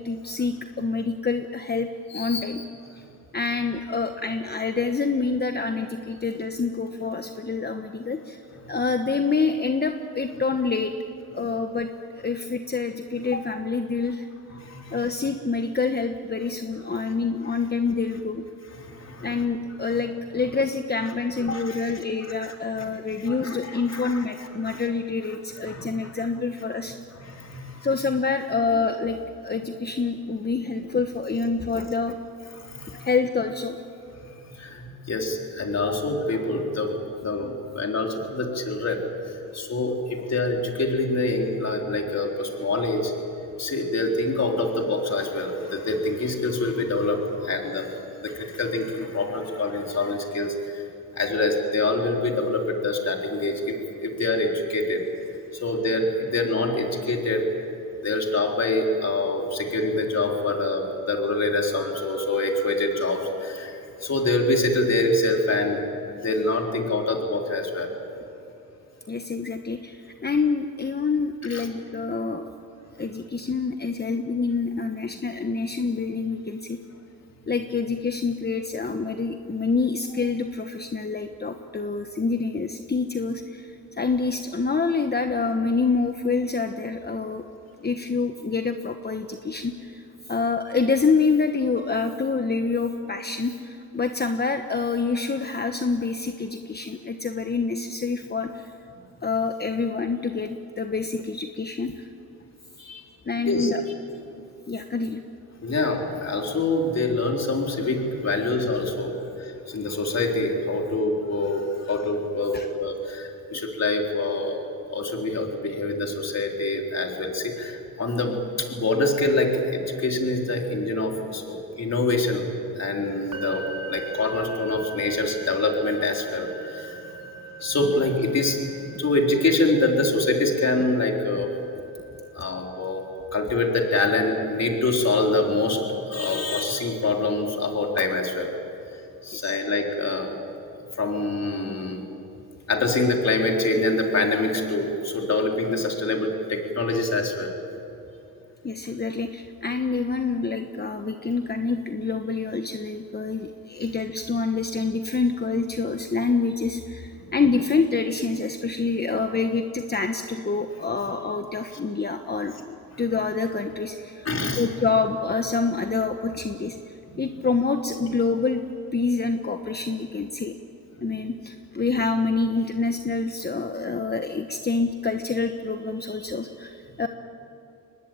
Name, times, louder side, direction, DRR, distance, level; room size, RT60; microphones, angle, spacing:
voice 1, 0.0-2.6 3.3-8.4 8.7-10.9 11.3-11.9 12.2-14.3 14.9-18.4 19.2-26.9 27.8-32.2 32.9-33.8 35.9-36.0 69.1-72.5 73.0-76.8 77.5-87.4 87.8-98.7 99.2-102.1 103.3-103.8 104.7-105.2 112.5-112.7 139.4-139.6 148.6-164.3 164.6-166.8 167.2-168.6 168.9-170.5 171.0-177.1, left 4 dB, 30° left, 6 dB, 1.2 m, -26 dB
voice 2, 14.6-15.0 18.7-19.3 21.5-21.9 22.8-22.9 23.2-24.2 24.7-24.8 25.7-26.1 27.1-27.9 32.6-33.1 34.4-43.1 43.6-47.9 48.2-50.8 51.1-55.0 55.5-57.5 58.0-65.8 66.2-67.9 71.5-71.7 102.8-103.0 103.4-103.7 105.6-122.5 122.8-127.1 127.6-131.5 132.3-138.5 139.2-140.3 141.0-142.0 142.7-147.5 157.2-157.3 164.3-164.6 167.1-167.2, left 2 dB, 45° left, 2 dB, 3.9 m, -25 dB
sound 1, 123.3-137.2, right 4 dB, 65° right, 3.4 m, -42 dB
23.5 x 19.0 x 9.0 m, 2.8 s
cardioid pair, 80°, 35 cm